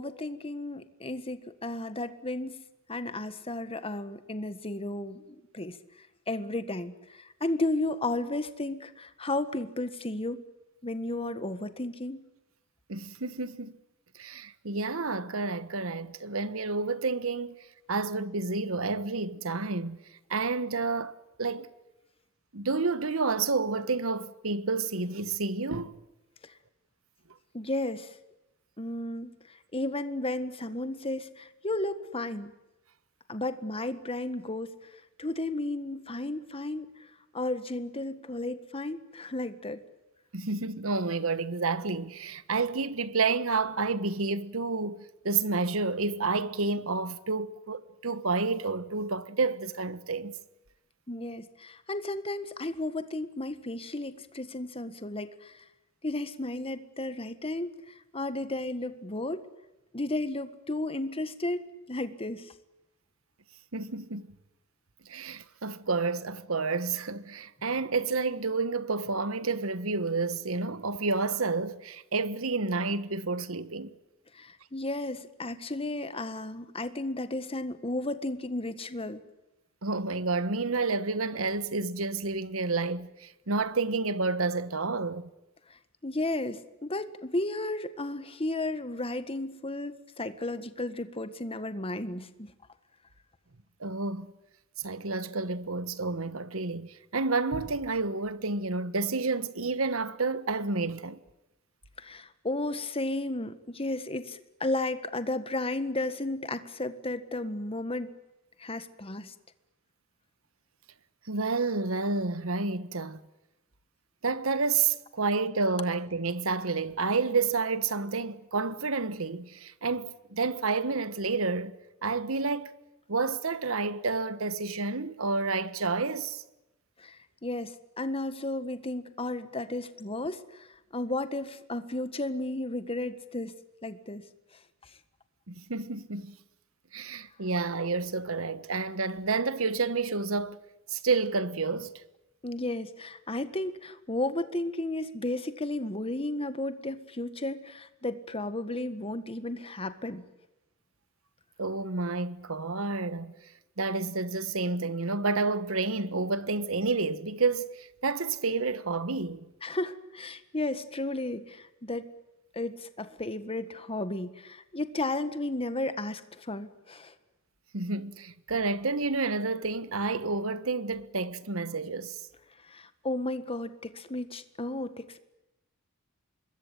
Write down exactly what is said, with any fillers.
Overthinking is eq- uh, that wins and us are um, in a zero place every time. And do you always think how people see you when you are overthinking? Yeah, correct, correct. When we are overthinking, us would be zero every time. And uh, like, do you do you also overthink how people see the, see you? Yes. Mm, even when someone says, you look fine, but my brain goes, do they mean fine, fine, or gentle, polite, fine? Like that. Oh my God, exactly. I'll keep replaying how I behave to this measure if I came off too qu- too quiet or too talkative, this kind of things. Yes, and sometimes I overthink my facial expressions also. Like, did I smile at the right time? Or did I look bored? Did I look too interested? Like this. Of course, of course. And it's like doing a performative review this, you know, of yourself every night before sleeping. Yes, actually, uh, I think that is an overthinking ritual. Oh my God. Meanwhile, everyone else is just living their life, not thinking about us at all. Yes, but we are uh, here writing full psychological reports in our minds. Oh, psychological reports. Oh my God, really. And one more thing I overthink, you know, decisions even after I've made them. Oh, same. Yes, it's like uh, the brain doesn't accept that the moment has passed. Well, well, right. uh, That that is quite a right thing. Exactly. Like I'll decide something confidently, and then five minutes later, I'll be like, "Was that right uh, decision or right choice?" Yes, and also we think, or that is worse. Uh, what if a future me regrets this like this? Yeah, you're so correct. And then then the future me shows up still confused. Yes, I think overthinking is basically worrying about the future that probably won't even happen. Oh my God. That is that's the same thing, you know. But our brain overthinks anyways because that's its favorite hobby. Yes, truly, that it's a favorite hobby, a talent we never asked for. Correct. And you know another thing, I overthink the text messages. Oh my god, text message. Oh, text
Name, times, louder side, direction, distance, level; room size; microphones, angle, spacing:
voice 1, 0.0-2.6 2.9-5.8 6.3-10.4 10.8-12.2 26.4-26.5 27.5-28.2 28.8-32.5 33.3-39.8 51.1-55.6 56.0-59.5 59.9-62.5 74.3-79.2 85.7-92.5 102.0-108.1 108.6-109.3 127.0-133.5 133.8-134.2 142.4-150.2 159.6-162.1 162.5-167.1 172.7-175.2, left 2 dB, 30° left, 1.7 m, -34 dB
voice 2, 12.9-13.7 14.1-17.5 17.9-20.0 20.3-21.7 22.5-26.0 40.3-50.3 63.7-64.3 65.0-73.9 79.8-85.3 93.8-94.3 94.8-101.2 111.3-113.2 114.2-121.8 122.0-122.7 123.1-126.4 135.5-136.4 136.9-140.6 140.9-142.0 151.6-153.3 153.8-159.5 167.7-172.2, right 4 dB, 85° right, 1.4 m, -30 dB
25.5 x 21.5 x 9.2 m
head